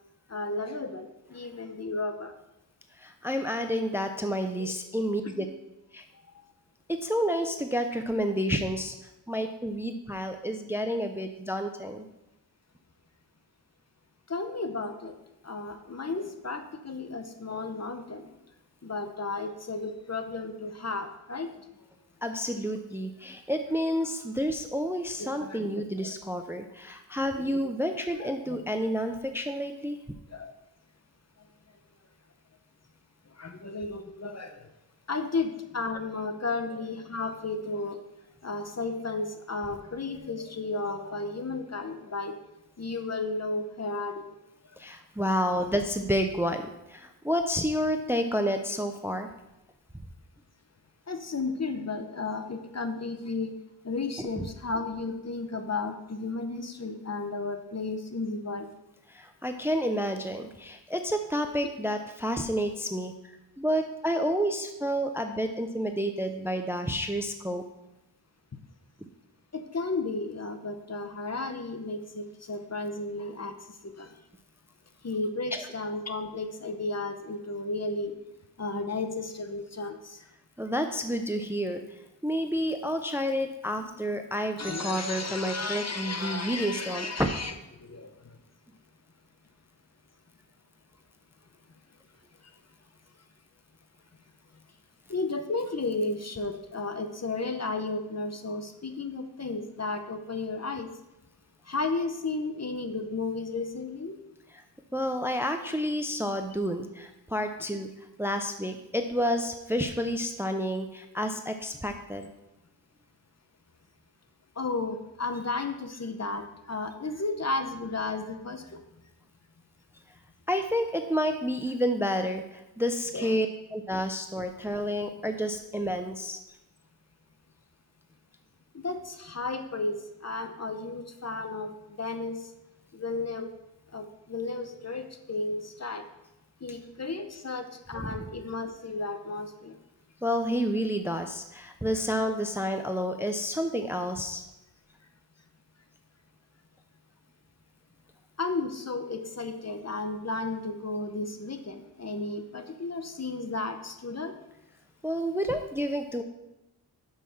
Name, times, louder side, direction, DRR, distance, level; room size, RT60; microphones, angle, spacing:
voice 1, 0.3-2.3 4.6-4.7 5.2-5.5 6.3-6.5 14.3-15.2 15.4-18.3 18.8-21.5 25.2-26.1 26.6-26.7 27.3-27.7 28.2-28.6 30.3-30.5 33.4-34.7 35.1-38.0 38.4-42.4 42.8-44.3 51.1-53.6 53.8-58.7 69.5-73.5 73.8-74.1 75.0-78.2 78.6-80.2 83.8-84.2 84.5-87.5 87.8-88.4 95.1-100.9 101.7-104.2 114.6-118.8 123.1-123.4 128.7-132.5 132.9-133.5 133.9-136.1 136.6-139.8 148.4-154.4, left 3 dB, 35° left, 7 dB, 0.8 m, -33 dB
voice 2, 3.0-5.5 5.9-6.0 6.9-8.9 9.3-12.1 22.2-30.0 44.8-49.3 54.4-54.5 59.1-63.1 63.6-67.6 75.5-75.7 80.6-81.8 82.2-87.3 104.9-107.9 108.2-112.3 120.5-123.5 123.7-126.4 138.0-138.1 140.2-144.4 155.0-156.2, equal, 5° right, 6 dB, 0.6 m, -30 dB
5.8 x 5.6 x 6.3 m, 0.92 s
wide cardioid pair, 60°, 43 cm